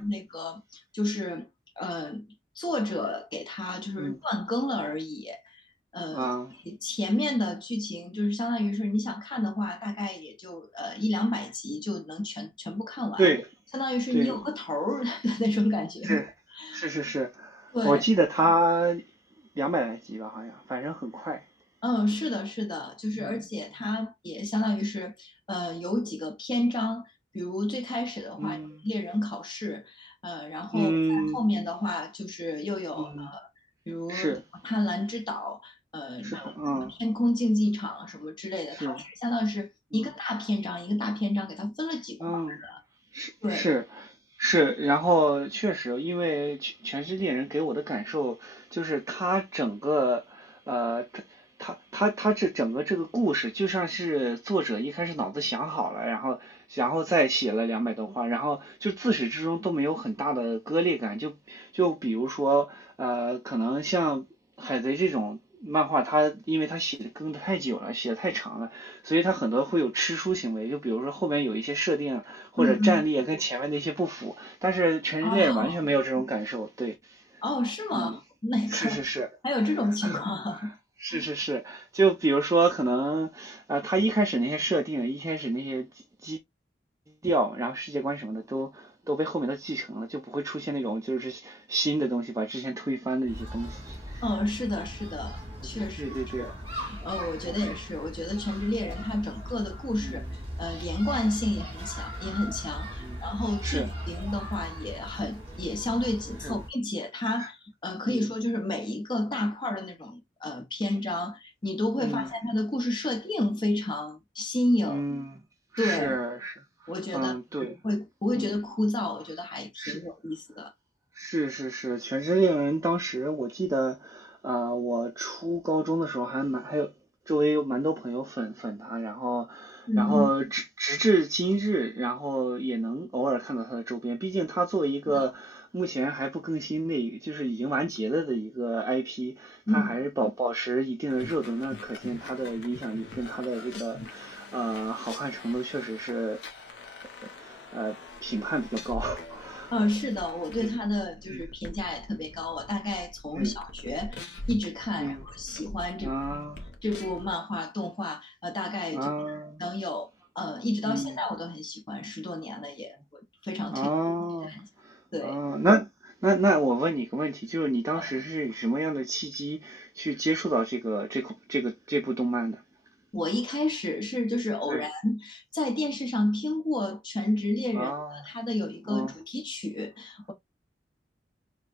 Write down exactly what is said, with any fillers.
那个就是呃，作者给他就是嗯。断更了而已。呃，啊。前面的剧情就是相当于是你想看的话，大概也就，呃，一两百集就能全全部看完，对，相当于是你有对。个头儿的那种感觉。是，是是是，我对。记得它两百来集吧，好像，反正很快。嗯，是的是的，就是而嗯。且它也相当于是，呃，有几个篇章，比如最开始的话嗯。猎人考试，呃，然后在后嗯。面的话就是又有，呃，嗯，比如是。贪婪之岛，呃，然是的，后什么嗯。天空竞技场什么之类的，它是。是相当于是一个嗯。大篇章一个大篇章给它分了几块儿嗯，是的。对。是是，然后确实因为全全职猎人给我的感受就是它整个呃，它它它它这整个这个故事就像是作者一开始脑子想好了，然后然后再写了两百多话，然后就自始至终都没有很大的割裂感，就就比如说呃，可能像海贼这种漫画，它因为它写的更的太久了，写的太长了，所以它很多会有吃书行为，就比如说后面有一些设定或者战嗯嗯。力跟前面的一些不符，但是全职猎人完全没有这种感受，对。哦，是吗？嗯，那个是是是。还有这种情况。是是是，就比如说可能呃，他一开始那些设定，一开始那些基基调，然后世界观什么的都都被后面都继承了，就不会出现那种就是新的东西把之前推翻的一些东西。嗯，是的是的，确实是。对对对。呃，我觉得也是，我觉得全职猎人它整个的故事，呃，连贯性也很强也很强，然后剧是。情的话也很也相对紧凑，是。并且它，呃，可以说就是每一个大块儿的那种，呃，篇章，你都会发现嗯。它的故事设定非常新颖。嗯，对，是是，我觉得嗯，对，不会不会觉得嗯。枯燥，我觉得还挺是。有意思的。是是是，全职猎人当时我记得，呃，我初高中的时候还蛮还有周围有蛮多朋友粉粉他，然后然嗯嗯。后直直至今日，然后也能偶尔看到他的周边，毕竟他作为一是的。个目前还不更新的就是已经完结了的一个I P，他还嗯。是保保持一定的热度，那可见他的影响力跟他的这个呃好看程度确实是呃评判比较高。嗯，是的，我对他的就是嗯。评价也特别高，我大概从对。小学一直看，然嗯。后喜欢这啊。这部漫画动画，呃，大概就是啊。能有呃，一直到现在嗯。我都很喜欢，十多年了也，我非常推荐大哦，家对。哦，那那那我问你一个问题，就是你当时是以什么样的契机去接触到这个这个这个这部动漫的？我一开始是就是偶然是。在电视上听过全职猎人的，啊，它的有一个主哦。题曲，我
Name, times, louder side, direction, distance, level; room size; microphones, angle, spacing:
voice 1, 0.0-1.5 1.8-2.3 2.6-5.6 5.9-6.3 6.6-13.3 13.7-16.2 16.6-16.9 17.7-18.0 21.8-33.5 33.9-42.8 43.4-43.7 72.6-73.0 75.2-75.8 77.4-79.0 79.4-80.8 81.1-81.3 94.2-115.0 115.8-116.2 116.9-117.3 117.6-120.7 129.9-130.3 135.1-135.3 139.7-139.9 149.7-156.1 156.8-160.1 160.4-163.0 163.4-163.9 164.5-164.7 165.1-165.4 167.9-168.1 173.1-177.9 178.2-180.3, left 1 dB, 25° left, 0.8 m, -30 dB
voice 2, 6.1-6.5 13.2-13.5 14.1-14.4 16.0-16.3 16.7-19.0 19.6-21.4 23.2-23.3 28.4-28.7 30.7-31.4 33.0-33.3 34.1-34.4 36.2-36.9 38.7-39.0 39.9-40.1 42.2-42.6 43.1-44.1 44.4-64.2 64.6-77.2 77.9-78.2 78.7-79.3 80.0-80.2 81.0-85.9 86.2-86.4 87.2-94.2 95.7-96.5 96.8-96.9 97.5-97.6 100.0-100.2 103.0-103.2 103.6-103.9 106.4-106.6 107.4-107.5 108.1-108.3 112.0-112.3 114.9-115.3 115.7-117.7 118.3-118.5 119.8-120.0 121.2-126.9 127.3-146.4 147.4-148.0 148.2-149.7 150.6-150.7 151.3-151.4 153.3-153.5 155.0-155.2 156.0-156.7 158.9-159.6 160.9-161.1 163.7-172.6 174.7-174.9 177.7-178.2 178.9-179.1, right 2 dB, 20° right, 0.4 m, -28 dB
Schoolyard-Helsinki-spring, 93.3-106.7, equal, 35° right, 2.3 m, -38 dB
sound 1, 141.1-157.3, left 2 dB, 80° left, 0.7 m, -43 dB
4.3 x 2.2 x 2.5 m
head